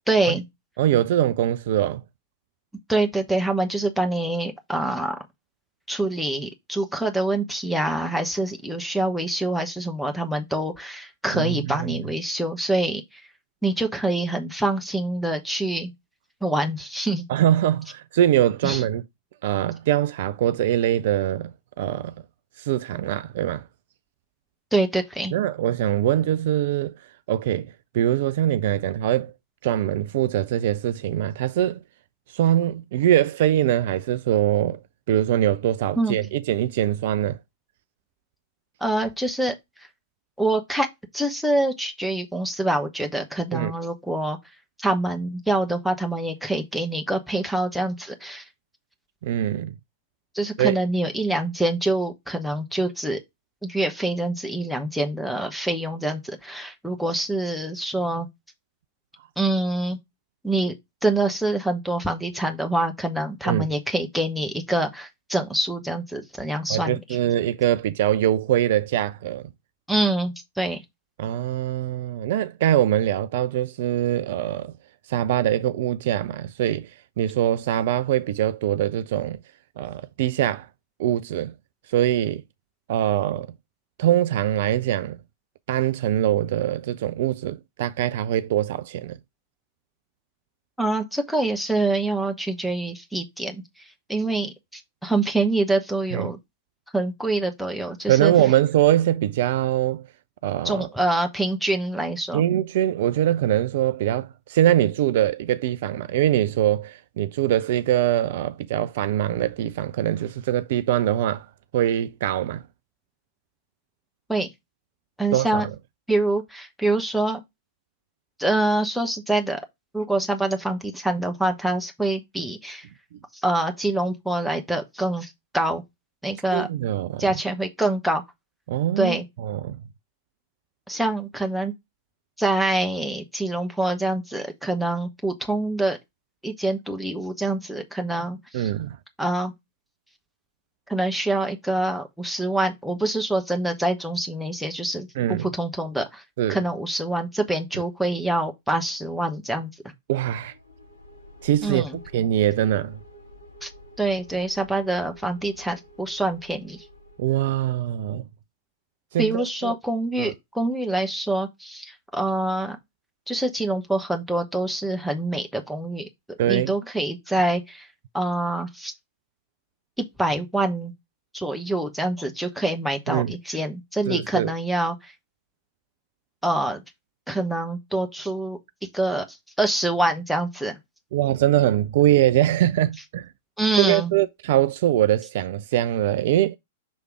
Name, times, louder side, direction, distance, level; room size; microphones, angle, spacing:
voice 1, 0.1-0.4 2.9-5.2 5.9-13.2 13.6-15.9 16.4-17.3 18.6-18.8 24.7-25.3 36.0-36.2 38.8-39.5 40.4-40.9 41.1-44.4 44.8-48.4 50.3-53.2 53.6-58.3 59.4-60.0 60.4-60.7 61.0-67.0 69.9-70.8 90.8-93.6 94.1-96.4 96.9-98.3 100.6-102.4 114.3-114.5 115.2-115.7 116.1-117.4 118.4-119.6 119.9-122.8 123.4-125.8 126.2-126.7 127.2-128.2 129.0-129.2 130.9-131.7 132.4-136.0 136.4-138.7 139.2-139.5 140.9-146.2 146.5-149.7 151.6-152.0 153.6-153.7 154.0-156.8 159.2-162.8 163.3-167.9 168.1-168.9 170.0-170.9 171.3-175.1 176.4-176.8 177.3-178.6 178.9-180.8 183.6-184.1, right 2 dB, ahead, 1.0 m, -25 dB
voice 2, 0.8-2.0 11.3-12.0 17.3-19.0 19.4-22.1 22.6-23.6 25.3-27.0 27.3-29.3 29.6-31.8 32.3-34.8 35.1-37.4 43.5-43.7 49.2-49.7 50.6-50.8 63.4-63.7 66.7-69.5 71.2-74.7 75.1-79.4 79.8-80.7 81.0-81.5 81.9-82.4 82.9-83.5 84.0-85.2 85.7-89.2 96.1-96.3 98.1-100.1 100.4-100.9 102.3-111.5 111.7-112.6 115.3-115.7 126.5-127.3 128.7-129.8 138.5-139.0 145.2-145.5 146.4-146.6 150.1-150.5 151.4-151.9 152.1-153.0 157.2-158.3 159.1-159.8 160.2-160.3 166.4-166.7 173.1-173.3 174.1-174.5 181.1-183.3 183.8-186.6, right 12 dB, 50° right, 0.3 m, -23 dB
sound 1, 150.4-158.2, equal, 65° left, 3.0 m, -49 dB
6.2 x 3.3 x 4.6 m
figure-of-eight pair, 100°, 0 cm